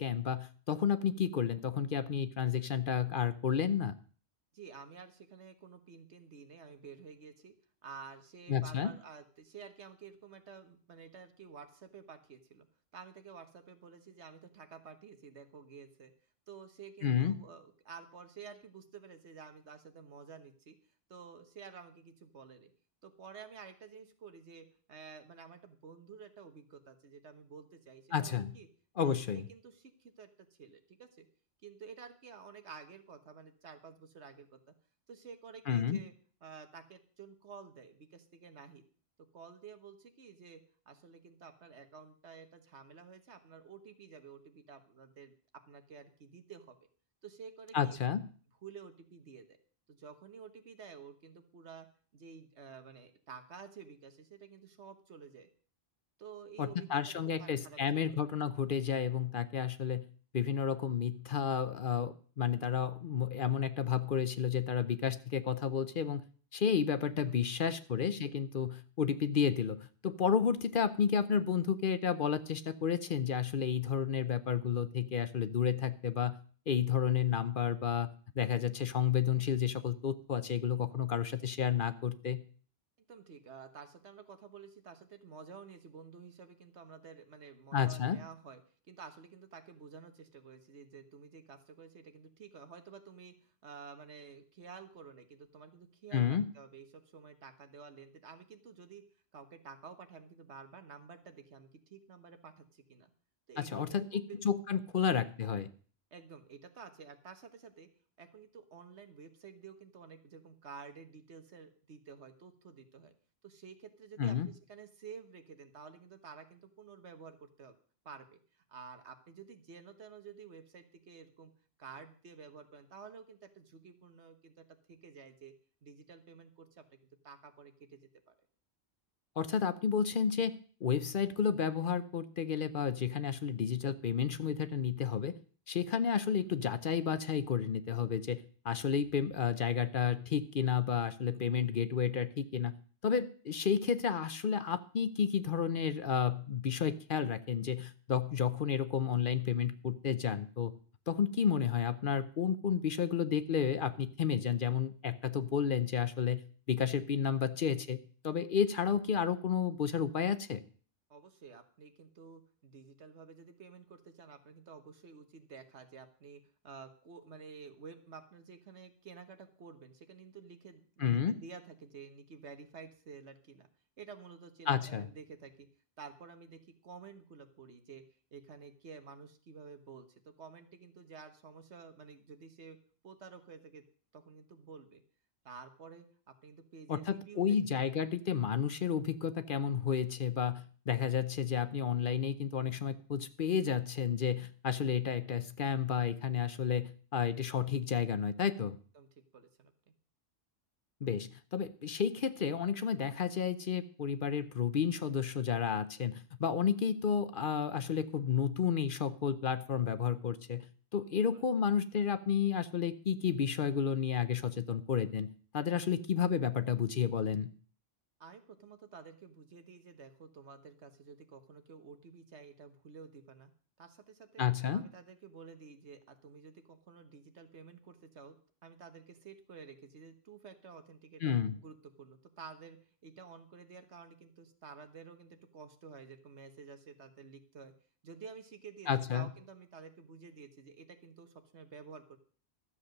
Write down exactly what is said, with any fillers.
Scam বা তখন আপনি কি করলেন? তখন কি আপনি এই ট্রান্সেকশনটা আর করলেন না? জি, আমি আর সেখানে কোনো পিন-টিন দিই নাই। আমি বের হয়ে গিয়েছি। আর সে আচ্ছা। বারবার আ সে আরকি আমাকে এরকম একটা মানে এটা আরকি WhatsApp এ পাঠিয়েছিল। তো আমি তাকে WhatsApp এ বলেছি যে, "আমি তো টাকা পাঠিয়েছি, দেখো গিয়েছে।" তো সে কিন্তু হুম। অ আর পর সে আরকি বুঝতে পেরেছে যে আমি তার সাথে মজা নিচ্ছি। তো সে আর আমাকে কিছু বলেনি। তো পরে আমি আরেকটা জিনিস করি যে অ্যা মানে আমার একটা বন্ধুর একটা অভিজ্ঞতা আছে যেটা আমি বলতে চাই। সেটা আচ্ছা, হলো কি যে সে অবশ্যই। কিন্তু শিক্ষিত একটা ছেলে। ঠিক আছে? কিন্তু এটা আরকি অনেক আগের কথা মানে চার পাঁচ বছর আগের কথা। তো সে করে কি হুম, যে আ তাকে একজন কল দেয় বিকাশ থেকে নাহিদ। তো কল দিয়ে বলছে কি যে, "আসলে কিন্তু আপনার অ্যাকাউন্টটা এটা ঝামেলা হয়েছে। আপনার ওটিপি যাবে। ওটিপিটা আপনাদের আপনাকে আরকি দিতে হবে।" তো সে করে কি আচ্ছা। যে ভুলে ওটিপি দিয়ে দেয়। তো যখনই ওটিপি দেয় ওর কিন্তু পুরা যেই আ মানে টাকা আছে বিকাশে সেটা কিন্তু সব চলে যায়। তো এই অর্থাৎ তার অভিজ্ঞতাটা সঙ্গে কিন্তু একটা তার খারাপ স্ক্যাম ছিল। এর ঘটনা ঘটে যায় এবং তাকে আসলে বিভিন্ন রকম মিথ্যা আ মানে তারা ম এমন একটা ভাব করেছিল যে তারা বিকাশ থেকে কথা বলছে এবং সে এই ব্যাপারটা বিশ্বাস করে সে কিন্তু ওটিপি দিয়ে দিল। তো পরবর্তীতে আপনি কি আপনার বন্ধুকে এটা বলার চেষ্টা করেছেন যে আসলে এই ধরনের ব্যাপারগুলো থেকে আসলে দূরে থাকতে বা এই ধরনের নাম্বার বা দেখা যাচ্ছে সংবেদনশীল যে সকল তথ্য আছে এগুলো কখনো কারো সাথে শেয়ার না করতে? একদম ঠিক। আ তার সাথে আমরা কথা বলেছি, তার সাথে মজাও নিয়েছি। বন্ধু হিসাবে কিন্তু আমাদের মানে মজা আচ্ছা। নেয়া হয়। কিন্তু আসলে কিন্তু তাকে বোঝানোর চেষ্টা করেছি যে, যে তুমি যে কাজটা করেছো এটা কিন্তু ঠিক হয়। হয়তোবা তুমি আ মানে খেয়াল করো নাই। কিন্তু তোমার কিন্তু খেয়াল হুম, রাখতে হবে। এইসব সময় টাকা দেওয়া লেনদেন আমি কিন্তু যদি কাউকে টাকাও পাঠাই আমি কিন্তু বারবার নাম্বারটা দেখি আমি কি ঠিক নাম্বারে পাঠাচ্ছি কিনা। তো আচ্ছা এইগুলো অর্থাৎ কিন্তু খুব একটু বেশি চোখ কান খোলা রাখতে হয়। একদম এটা তো আছে। আর তার সাথে, সাথে এখন কিন্তু অনলাইন ওয়েবসাইট দিয়েও কিন্তু অনেক যেরকম কার্ডের ডিটেইলস এর দিতে হয়, তথ্য দিতে হয়। তো সেই ক্ষেত্রে যদি হুম, আপনি সেখানে সেভ রেখে দেন তাহলে কিন্তু তারা কিন্তু পুনর্ব্যবহার করতে হব পারবে। আর আপনি যদি যেন-তেন যদি ওয়েবসাইট থেকে এরকম কার্ড দিয়ে ব্যবহার করেন তাহলেও কিন্তু একটা ঝুঁকিপূর্ণ কিন্তু একটা থেকে যায় যে ডিজিটাল পেমেন্ট করছে আপনার কিন্তু টাকা পরে কেটে যেতে পারে। অর্থাৎ আপনি বলছেন যে ওয়েবসাইটগুলো ব্যবহার করতে গেলে বা যেখানে আসলে ডিজিটাল পেমেন্ট সুবিধাটা নিতে হবে, সেখানে আসলে একটু যাচাই-বাছাই করে নিতে হবে যে আসলেই পেম আ জায়গাটা ঠিক কিনা বা আসলে পেমেন্ট গেটওয়েটা ঠিক কিনা। তবে সেই ক্ষেত্রে আসলে আপনি কি, কি ধরনের আ বিষয় খেয়াল রাখেন যে দক যখন এরকম অনলাইন পেমেন্ট করতে যান, তো তখন কি মনে হয় আপনার কোন, কোন বিষয়গুলো দেখলে আপনি থেমে যান? যেমন একটা তো বললেন যে আসলে বিকাশের পিন নাম্বার চেয়েছে। তবে এছাড়াও কি আরো কোনো বোঝার উপায় আছে? অবশ্যই আপনি কিন্তু ডিজিটাল ভাবে যদি পেমেন্ট করতে চান, আপনার কিন্তু অবশ্যই উচিত দেখা যে আপনি আ কো মানে ওয়েব আপনার যেখানে কেনাকাটা করবেন সেখানে কিন্তু লিখে হুম, লিখে দেয়া থাকে যে ইনি কি ভেরিফাইড সেলার কিনা। এটা মূলত চেলে আচ্ছা। আমি দেখে থাকি। তারপর আমি দেখি কমেন্ট গুলা পড়ি যে এখানে কে মানুষ কিভাবে বলছে। তো কমেন্টে কিন্তু যার সমস্যা মানে যদি সে প্রতারক হয়ে থাকে তখন কিন্তু বলবে। তারপরে আপনি কিন্তু পেজের অর্থাৎ রিভিউ ওই দেখবেন। জায়গাটিতে মানুষের অভিজ্ঞতা কেমন হয়েছে বা দেখা যাচ্ছে যে আপনি অনলাইনেই কিন্তু অনেক সময় খোঁজ পেয়ে যাচ্ছেন যে আসলে এটা একটা স্ক্যাম বা এখানে আসলে আ এটা সঠিক জায়গা নয়, তাই তো? একদম ঠিক বলেছেন আপনি। বেশ। তবে সেই ক্ষেত্রে অনেক সময় দেখা যায় যে পরিবারের প্রবীণ সদস্য যারা আছেন বা অনেকেই তো আ আসলে খুব নতুন এই সকল প্ল্যাটফর্ম ব্যবহার করছে। তো ঠিক এরকম বলেছেন। মানুষদের আপনি আসলে কি, কি বিষয়গুলো নিয়ে আগে সচেতন করে দেন? তাদের আসলে কিভাবে ব্যাপারটা বুঝিয়ে বলেন? আমি প্রথমত তাদেরকে বুঝিয়ে দিই যে, "দেখো তোমাদের কাছে যদি কখনো কেউ ওটিপি চায় এটা ভুলেও দিবা না।" তার সাথে, সাথে আচ্ছা। আমি তাদেরকে বলে দিই যে, "আ তুমি যদি কখনো ডিজিটাল পেমেন্ট করতে চাও" আমি তাদেরকে সেট করে রেখেছি যে টু ফ্যাক্টর অথেন্টিকেটর হুম। গুরুত্বপূর্ণ। তো তাদের এটা অন করে দেওয়ার কারণে কিন্তু তারাদেরও কিন্তু একটু কষ্ট হয়। যেরকম মেসেজ আসে তাদের লিখতে হয়। যদিও আমি শিখে দিয়েছি আচ্ছা। তাও কিন্তু আমি তাদেরকে বুঝিয়ে দিয়েছি যে, এটা কিন্তু সবসময় ব্যবহার করতে।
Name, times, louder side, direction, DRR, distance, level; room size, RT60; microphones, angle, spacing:
voice 1, 0.0-3.9 8.5-8.9 17.0-17.4 28.1-28.5 29.0-29.4 35.7-36.0 47.7-48.3 56.6-60.0 60.3-66.2 66.5-76.4 76.7-78.1 78.4-82.4 87.7-88.2 96.1-96.5 103.6-105.7 114.2-114.5 129.4-130.5 130.8-135.3 135.7-142.7 143.0-150.7 151.1-156.4 156.7-158.0 158.2-160.6 171.0-171.4 174.7-175.1 186.9-198.8 201.0-210.7 210.9-215.3 215.5-217.5 224.4-224.9 231.2-231.6 238.9-239.3, left 8 dB, 55° left, 12 dB, 0.8 m, -31 dB
voice 2, 4.5-7.5 7.8-12.7 12.9-16.1 16.5-20.8 21.1-22.7 23.0-28.7 29.0-31.3 31.6-34.6 35.1-36.1 36.4-38.8 39.3-45.3 45.7-46.8 47.2-48.1 48.6-49.6 49.9-51.9 52.1-55.5 56.2-58.1 67.2-67.4 67.6-67.8 83.1-88.6 88.9-99.0 99.3-103.1 103.5-104.4 106.1-107.9 108.2-113.1 113.4-117.8 118.0-121.5 121.8-125.5 125.8-126.8 127.2-128.0 128.3-128.4 161.1-173.7 174.0-175.7 176.0-178.0 178.3-182.8 183.0-183.8 184.1-185.0 185.4-187.6 187.8-187.9 198.9-199.9 211.1-211.4 218.2-223.5 223.8-224.4 224.7-228.4 228.6-232.8 233.0-237.7 238.0-242.2, right 6 dB, 85° right, 8 dB, 1.5 m, -51 dB
13.0 x 7.4 x 6.5 m, 0.42 s
omnidirectional pair, 1.1 m